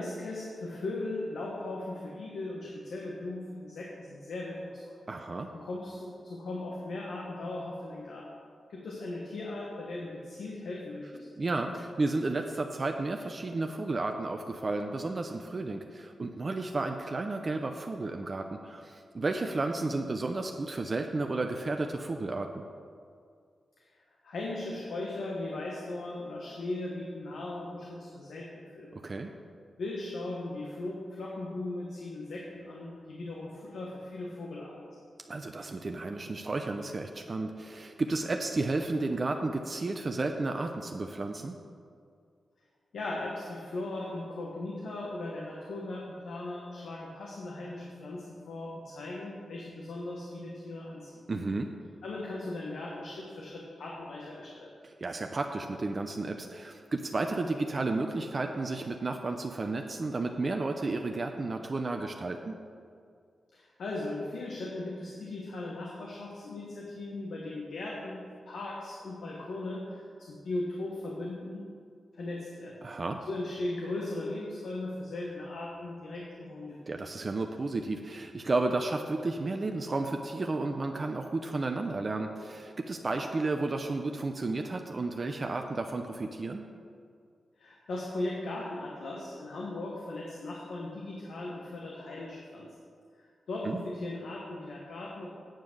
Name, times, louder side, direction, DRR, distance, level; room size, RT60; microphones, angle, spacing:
voice 1, 0.0-5.0 5.2-8.4 8.7-11.3 23.9-29.0 29.8-35.1 42.9-51.2 52.0-54.7 63.5-71.6 72.1-72.8 73.3-76.9 87.6-92.7 93.1-95.3, left 2 dB, 80° left, -3 dB, 1.4 m, -38 dB
voice 2, 5.1-5.5 11.4-22.6 28.9-29.3 35.3-41.6 51.3-51.7 55.0-62.6 72.8-73.2 76.9-86.7 93.6-93.8, right 3 dB, 45° right, 4 dB, 0.7 m, -32 dB
9.0 x 7.5 x 6.4 m, 2.2 s
cardioid pair, 65°, 0 cm